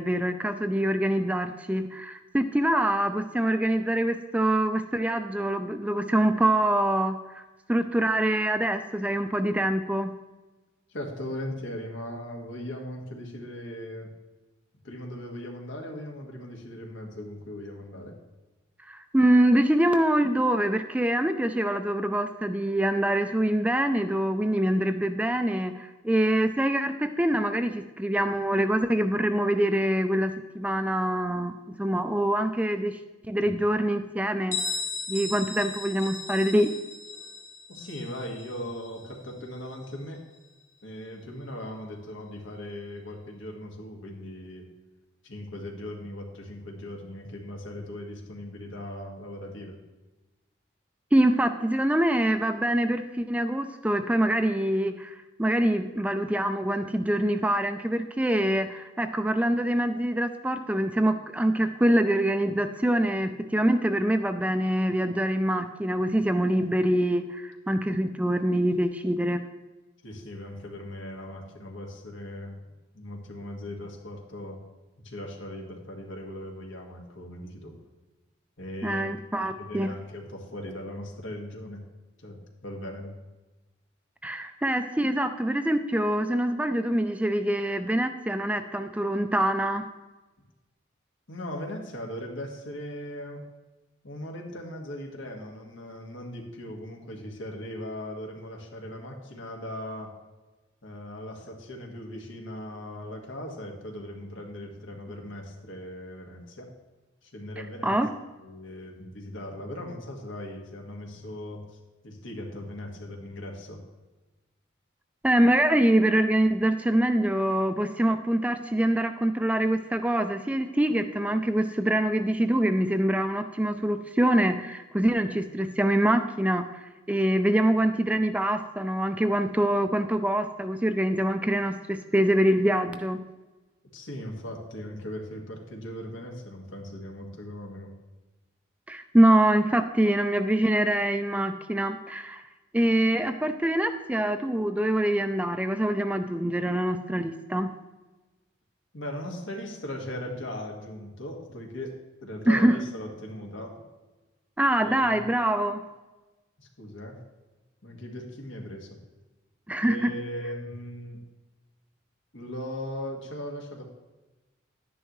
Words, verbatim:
È vero, è il caso di organizzarci. Se ti va, possiamo organizzare questo, questo viaggio, lo, lo possiamo un po' strutturare adesso, se hai un po' di tempo. Certo, volentieri, ma vogliamo anche decidere prima dove vogliamo andare o vogliamo prima decidere il mezzo con cui vogliamo andare? Mm, decidiamo il dove, perché a me piaceva la tua proposta di andare su in Veneto, quindi mi andrebbe bene. E se hai carta e penna, magari ci scriviamo le cose che vorremmo vedere quella settimana, insomma, o anche decidere i giorni insieme di quanto tempo vogliamo stare lì. Oh, sì, vai, io ho carta appena davanti a me e più o meno avevamo detto no, di fare qualche giorno su, quindi cinque sei giorni, quattro cinque giorni, anche in base alle tue disponibilità lavorative. Sì, infatti, secondo me va bene per fine agosto e poi magari, magari valutiamo quanti giorni fare, anche perché, ecco, parlando dei mezzi di trasporto, pensiamo anche a quella di organizzazione. Effettivamente per me va bene viaggiare in macchina, così siamo liberi anche sui giorni di decidere. Sì, sì, anche per me la macchina può essere un ottimo mezzo di trasporto, ci lascia la libertà di fare quello che vogliamo, ecco, come dici tu. Eh, E infatti. vedere anche un po' fuori dalla nostra regione, certo, va bene. Eh sì, esatto, per esempio, se non sbaglio tu mi dicevi che Venezia non è tanto lontana. No, Venezia dovrebbe essere un'oretta e mezza di treno, non, non di più. Comunque ci si arriva, dovremmo lasciare la macchina da, eh, alla stazione più vicina alla casa e poi dovremmo prendere il treno per Mestre Venezia, scendere a Venezia Ah, e visitarla. Però non so se sai se hanno messo il ticket a Venezia per l'ingresso. eh, magari per organizzarci al meglio possiamo appuntarci di andare a controllare questa cosa, sia il ticket ma anche questo treno che dici tu che mi sembra un'ottima soluzione, così non ci stressiamo in macchina e vediamo quanti treni passano, anche quanto, quanto costa, così organizziamo anche le nostre spese per il viaggio. Sì, infatti, anche perché il parcheggio per Venezia non penso sia molto economico. No, infatti non mi avvicinerei in macchina. E a parte Venezia, tu dove volevi andare? Cosa vogliamo aggiungere alla nostra lista? Beh, la nostra lista c'era già aggiunto, poiché in realtà la lista l'ho tenuta. Ah, dai, E... bravo. Scusa, eh? Ma chi per chi mi hai preso? Ehm, l'ho... ce l'ho lasciato.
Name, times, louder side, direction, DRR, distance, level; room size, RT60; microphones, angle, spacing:
voice 1, 0.0-7.4 7.7-10.1 18.9-33.0 33.3-34.6 35.1-36.7 51.1-69.4 78.8-79.9 84.2-89.8 107.8-108.1 115.2-133.2 138.9-142.4 142.7-147.7 152.5-152.7 154.6-155.8 159.7-160.1, right 1 dB, 5° right, 8 dB, 0.3 m, -25 dB
voice 2, 10.9-14.1 14.8-18.2 33.4-33.5 37.7-40.2 40.8-44.6 45.2-49.8 70.0-72.6 72.9-74.6 75.0-77.7 78.6-79.1 79.4-81.9 82.2-83.2 91.3-93.4 94.0-100.2 100.8-106.7 107.2-108.0 108.4-111.8 112.0-113.8 133.9-137.9 148.9-151.9 152.2-153.7 154.8-155.2 156.6-157.2 157.8-159.0 159.8-161.2 162.3-163.8, left 1 dB, 85° left, 1 dB, 1.8 m, -38 dB
Bell, 34.5-40.0, left 4 dB, 15° left, 1.0 m, -36 dB
11.0 x 10.0 x 3.2 m, 1.1 s
head